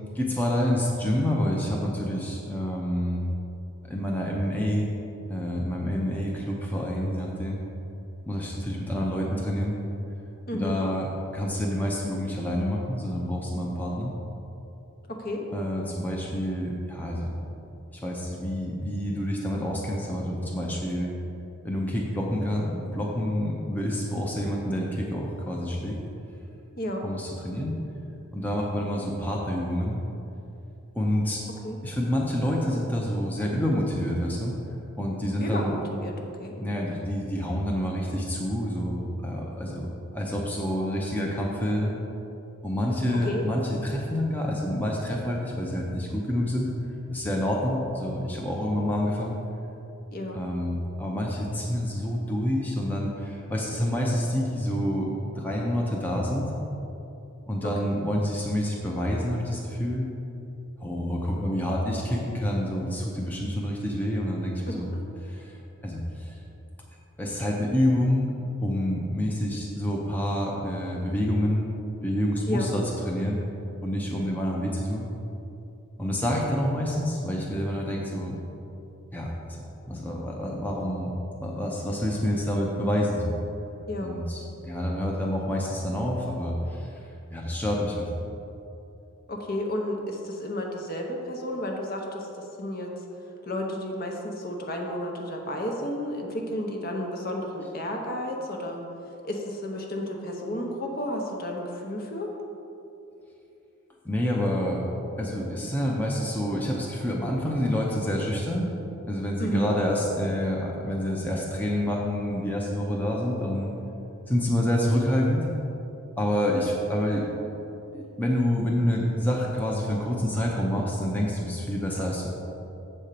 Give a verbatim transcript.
Ich gehe zwar alleine ins Gym, aber ich habe natürlich ähm, in meiner M M A, äh, in meinem M M A-Clubverein, je nachdem, muss ich natürlich mit anderen Leuten trainieren. Mhm. Da kannst du ja die meisten Übungen nicht alleine machen, sondern brauchst immer einen Partner. Okay. Äh, zum Beispiel, ja, also ich weiß nicht, wie, wie du dich damit auskennst, aber zum Beispiel, wenn du einen Kick blocken kann, blocken willst, brauchst du jemanden, der den Kick auch quasi schlägt, um Ja. es zu trainieren. Und da macht man immer so Partnerübungen. Und Okay. ich finde, manche Leute sind da so sehr übermotiviert, weißt du? Und die sind dann, Übermotiviert, okay. naja, die, die hauen dann mal richtig zu, so, äh, also als ob so ein richtiger Kampf will. Und manche, Okay. manche treffen dann gar, also manche treffen halt nicht, weil sie halt nicht gut genug sind. Das ist sehr in Ordnung. Also ich habe auch irgendwann mal angefangen. Ja. Ähm, aber manche ziehen dann so durch und dann, weißt du, es sind meistens die, die so drei Monate da sind und dann Okay. wollen sie sich so mäßig beweisen, habe ich das Gefühl. Oh, guck mal, wie hart ich kicken kann, so, das tut dir bestimmt schon richtig weh. Und dann denke ich mir so, also, es ist halt eine Übung, um mäßig so ein paar äh, Bewegungen, Ja. Bewegungsmuster zu trainieren und nicht um dem anderen weh zu tun. Und das sage ich dann auch meistens, weil ich mir immer nur denke, so, ja, was, wa- wa- warum, wa- was, was willst du mir jetzt damit beweisen? So. Ja. Und ja, dann hört er auch meistens dann auf, aber ja, das stört mich halt. Okay, und ist das immer dieselbe Person? Weil du sagtest, das sind jetzt Leute, die meistens so drei Monate dabei sind. Entwickeln die dann 'n besonderen Ehrgeiz oder ist es eine bestimmte Personengruppe? Hast du da 'n Gefühl für? Nee, aber also es ist halt meistens so, ich habe das Gefühl, am Anfang sind die Leute sehr schüchtern. Also wenn sie Mhm. gerade erst, äh, wenn sie das erste Training machen, die erste Woche da sind, dann sind sie immer sehr zurückhaltend. Aber ich, aber wenn du, wenn du eine Sache quasi für einen kurzen Zeitraum machst, dann denkst du, du bist viel besser als du.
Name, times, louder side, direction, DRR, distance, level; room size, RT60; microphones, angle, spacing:
voice 1, 0.1-3.2 3.9-4.9 5.3-7.6 8.3-9.8 10.5-14.1 15.5-17.3 17.9-21.1 21.6-26.0 27.0-27.7 28.3-30.0 30.9-31.4 31.8-34.6 35.0-35.7 36.6-41.9 42.6-46.7 47.1-49.4 50.3-56.5 57.5-60.1 60.8-64.9 65.3-65.6 65.8-66.4 67.2-71.7 72.0-73.4 73.8-75.1 76.0-78.4 79.1-81.1 81.4-83.4 84.0-86.9 87.3-88.1 104.0-104.8 105.2-108.7 109.1-113.7 114.3-115.5 116.2-117.5 117.9-122.3, equal, 10° left, -3 dB, 0.7 m, -28 dB
voice 2, 15.1-15.4 26.8-27.0 31.6-31.8 35.4-36.1 36.4-36.5 43.3-43.5 50.1-50.4 57.6-57.9 64.7-65.0 72.5-72.7 83.9-84.2 89.3-92.9 93.4-98.8 99.2-102.3 109.4-109.7, left 1 dB, 45° left, 1 dB, 0.9 m, -32 dB
7.6 x 4.4 x 6.7 m, 2.9 s
head